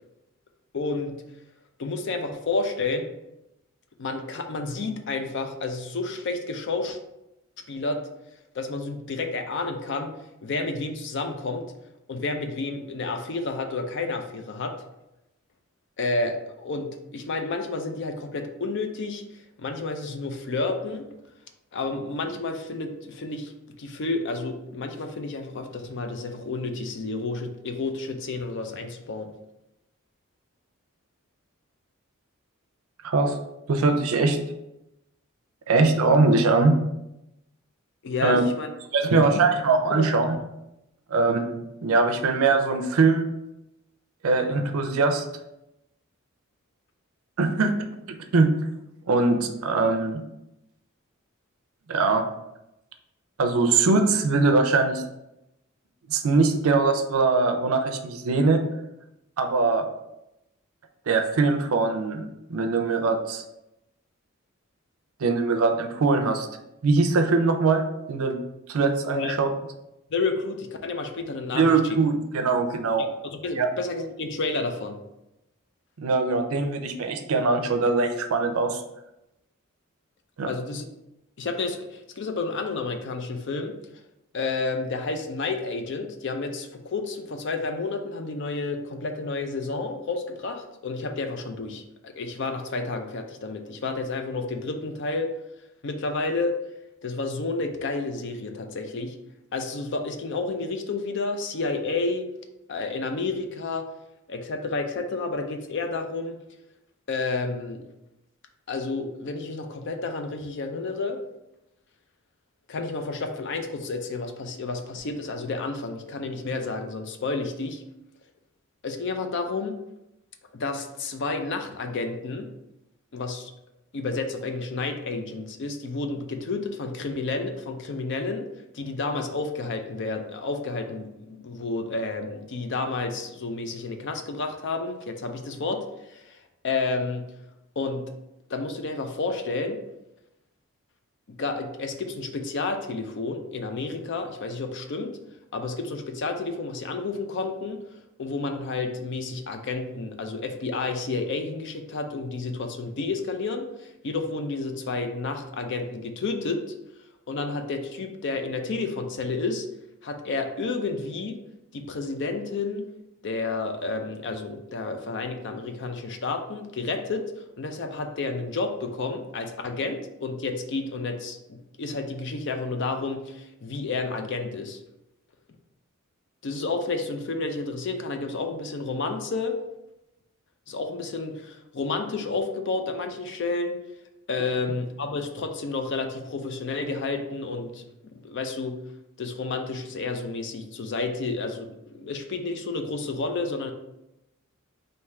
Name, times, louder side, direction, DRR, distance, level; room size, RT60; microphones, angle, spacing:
voice 1, 0.7-1.2 1.8-3.1 4.0-7.0 7.7-8.0 8.5-10.1 10.4-11.7 12.1-14.9 16.0-19.2 19.6-21.1 21.7-23.5 23.8-29.3 38.0-38.7 39.2-39.4 39.9-40.1 69.1-69.3 70.1-72.0 73.0-75.0 80.4-80.8 81.4-83.8 84.3-95.3 95.8-96.5 97.0-99.2 99.5-102.3 102.7-103.9 104.3-106.4 107.1-107.8 108.7-111.2 112.7-117.8 118.8-119.8 120.6-122.5 123.1-123.5 123.9-136.4 136.6-137.3 137.8-138.0 138.5-139.8 141.4-145.2 145.5-147.8 148.2-156.6 157.3-159.7 160.0-161.4 161.7-162.9 163.2-167.3 167.6-174.8 176.4-179.6 180.7-183.8 184.3-188.8 189.2-193.7, left 3 dB, 55° left, 6 dB, 0.5 m, -30 dB
voice 2, 33.7-34.4 35.7-36.8 38.2-38.4 38.9-40.4 41.1-43.2 44.2-45.2 47.4-47.7 48.1-48.5 49.1-50.2 51.9-52.2 53.4-55.0 56.1-58.6 59.4-59.8 61.1-62.2 62.5-63.4 65.2-66.5 66.8-67.8 68.1-68.4 68.7-69.5 71.5-73.0 73.6-73.7 76.0-78.8 80.4-80.5, right 3 dB, 85° right, 6 dB, 0.5 m, -22 dB
3.5 x 2.7 x 4.3 m, 0.89 s
head